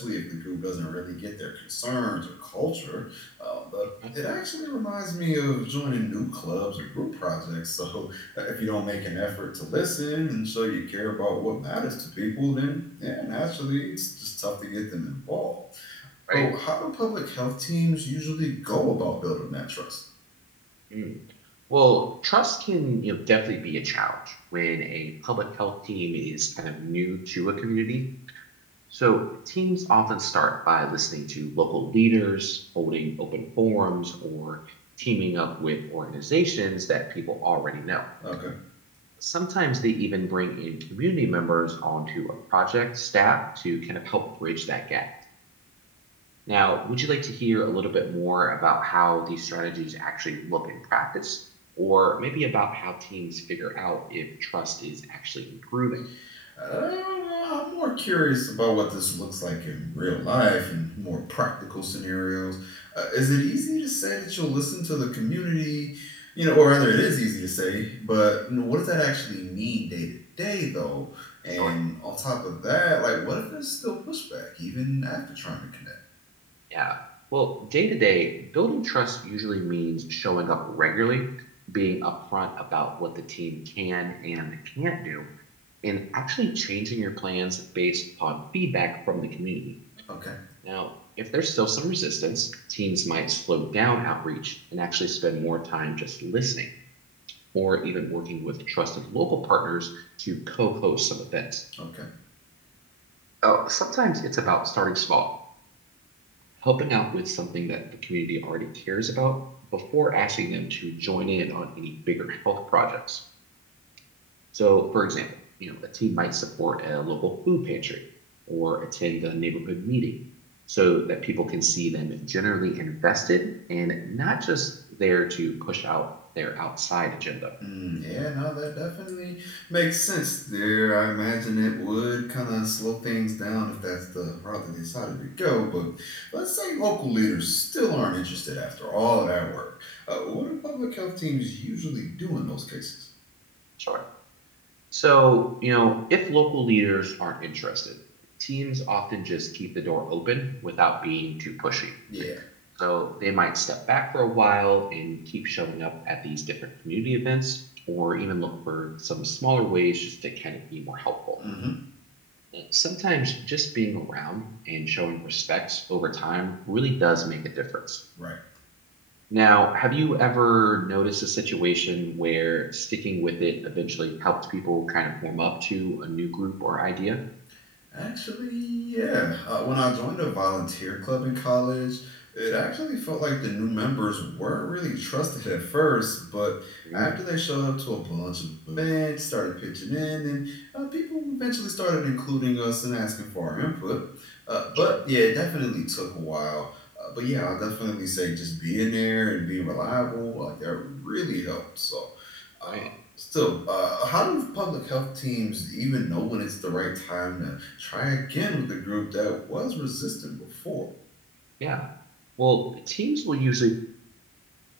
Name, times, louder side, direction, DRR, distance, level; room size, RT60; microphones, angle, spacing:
voice 1, 0.0-20.0 38.2-38.6 56.0-75.9 90.1-90.4 101.8-102.1 127.6-143.1 152.1-152.4 161.4-161.8 168.2-168.4 177.9-202.9 203.2-210.9, equal, 20° left, 0 dB, 0.6 m, -28 dB
voice 2, 21.7-28.1 28.4-28.5 28.9-34.6 35.0-38.0 39.2-45.0 46.5-51.4 51.8-56.0 71.6-71.7 76.7-77.0 77.3-81.3 81.7-85.3 85.8-89.7 90.6-90.9 91.2-96.7 97.5-101.6 103.4-105.3 106.6-107.8 108.1-109.4 109.7-113.2 114.5-115.3 115.6-118.0 118.5-120.1 120.7-124.7 125.0-126.1 126.4-127.5 143.8-144.0 144.9-148.0 148.4-151.9 152.8-156.6 156.8-157.6 157.9-161.4 162.5-168.0 169.3-177.2 186.9-187.1 194.8-194.9 202.6-202.9 211.6-211.9 212.4-213.7, right 4 dB, 50° right, 8 dB, 0.3 m, -25 dB
5.2 x 2.0 x 2.5 m, 0.64 s
head